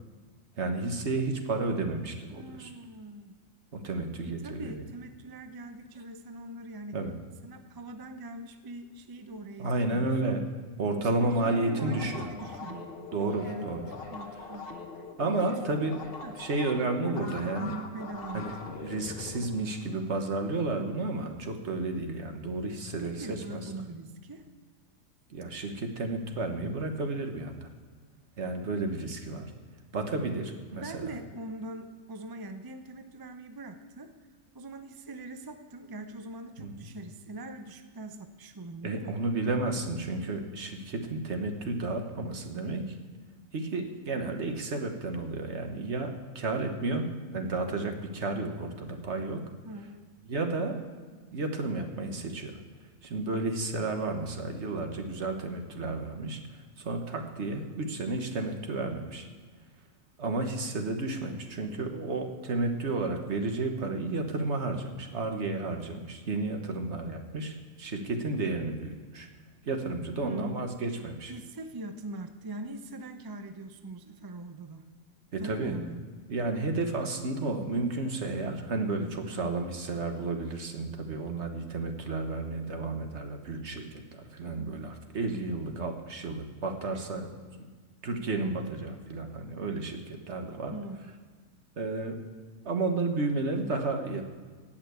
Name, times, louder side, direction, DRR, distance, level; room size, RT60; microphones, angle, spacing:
voice 1, 0.6-2.7 3.7-4.8 6.9-7.1 9.6-10.4 10.8-12.3 13.1-13.9 15.2-16.0 16.4-17.7 18.3-18.4 18.8-23.6 25.3-27.7 28.4-29.5 29.9-31.1 36.6-36.7 38.8-43.0 43.5-49.5 50.2-50.8 51.3-52.6 53.0-56.4 56.8-59.3 60.2-69.3 69.6-71.3 75.3-75.7 76.3-87.3 88.0-90.7 91.8-92.2 92.6-94.2, right 2 dB, 55° right, 5 dB, 1.5 m, -32 dB
voice 2, 2.3-3.4 4.4-7.0 7.4-10.4 11.0-12.9 13.4-13.7 14.1-15.0 15.4-15.7 16.2-16.4 17.1-18.5 23.0-24.5 30.7-34.1 34.5-39.2 49.6-50.1 70.1-70.7 71.3-74.9 75.4-76.0 84.5-84.9 90.7-91.1, right 2 dB, 25° right, 8 dB, 0.4 m, -42 dB
Crowd Moving, 11.2-20.3, left 4 dB, 45° left, 1.2 m, -42 dB
17.5 x 5.9 x 8.2 m, 1.5 s
omnidirectional pair, 1.4 m